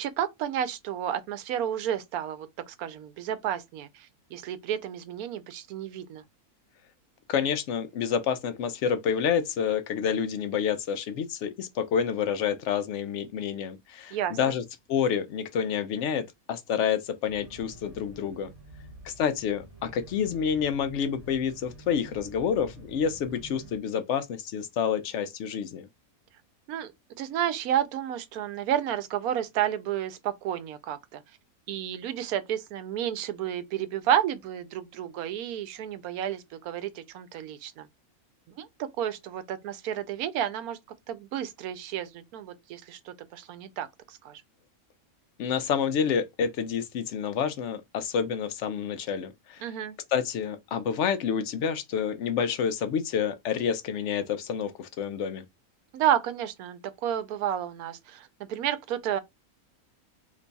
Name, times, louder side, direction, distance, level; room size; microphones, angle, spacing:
voice 1, 0.0-6.2 14.1-14.4 26.7-26.9 27.2-31.2 31.7-37.9 38.6-40.8 41.1-44.4 49.6-50.0 55.9-59.2, right 10 dB, 80° right, 1.0 m, -31 dB
voice 2, 7.3-14.6 14.9-18.5 19.0-25.9 45.4-49.6 50.1-55.4, left 7 dB, 65° left, 0.7 m, -28 dB
sound 1, 17.2-23.8, right 1 dB, 30° right, 0.9 m, -48 dB
3.0 x 2.3 x 3.9 m
omnidirectional pair, 1.5 m